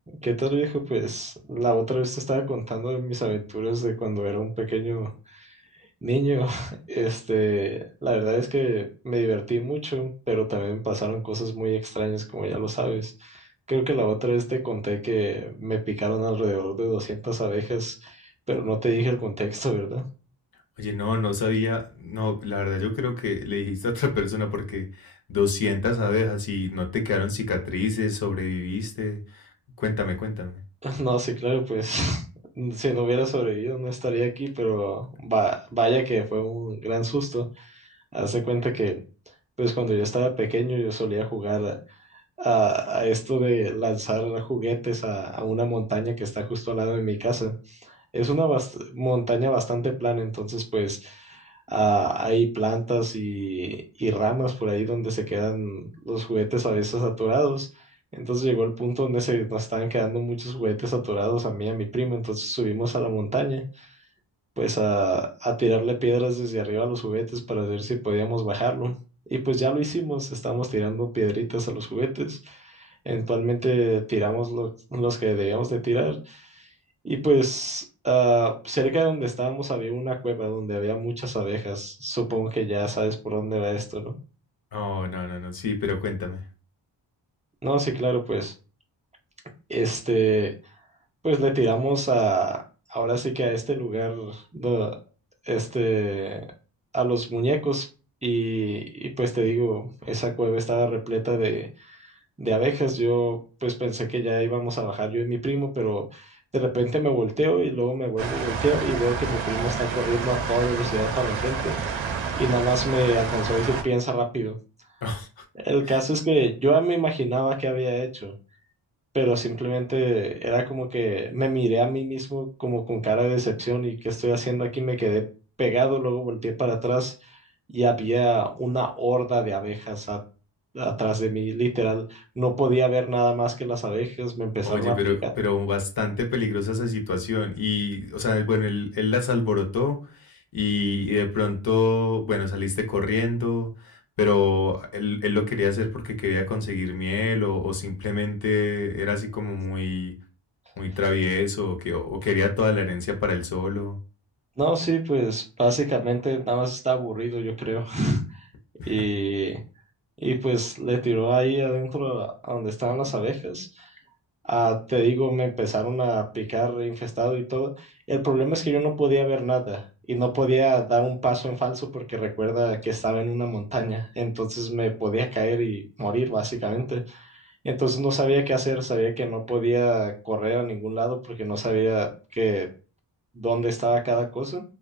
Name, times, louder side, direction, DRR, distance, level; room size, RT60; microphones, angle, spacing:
voice 1, 0.2-5.6 6.0-20.0 30.8-32.2 32.6-39.0 39.6-41.8 42.4-57.7 58.1-63.9 64.6-68.9 69.3-76.6 77.0-84.1 87.6-88.5 89.7-90.5 91.2-92.6 92.9-94.9 95.4-96.4 96.9-97.9 98.2-102.1 102.4-112.1 112.4-114.6 115.5-118.3 119.1-125.2 125.6-127.4 127.7-130.2 130.7-135.3 154.6-158.2 158.8-159.6 160.2-163.9 164.4-177.3 177.6-182.1 182.3-182.7 183.4-184.6, right 2 dB, 15° right, 3 dB, 0.3 m, -25 dB
voice 2, 20.8-29.5 29.8-30.6 84.7-86.4 115.0-115.4 115.9-116.0 134.6-150.1 150.8-154.0 158.8-159.0, left 4 dB, 50° left, 6 dB, 0.6 m, -26 dB
sound 1, 108.2-113.8, right 6 dB, 85° right, 0.6 m, -29 dB
2.5 x 2.1 x 2.5 m, 0.33 s
wide cardioid pair, 105°, 45 cm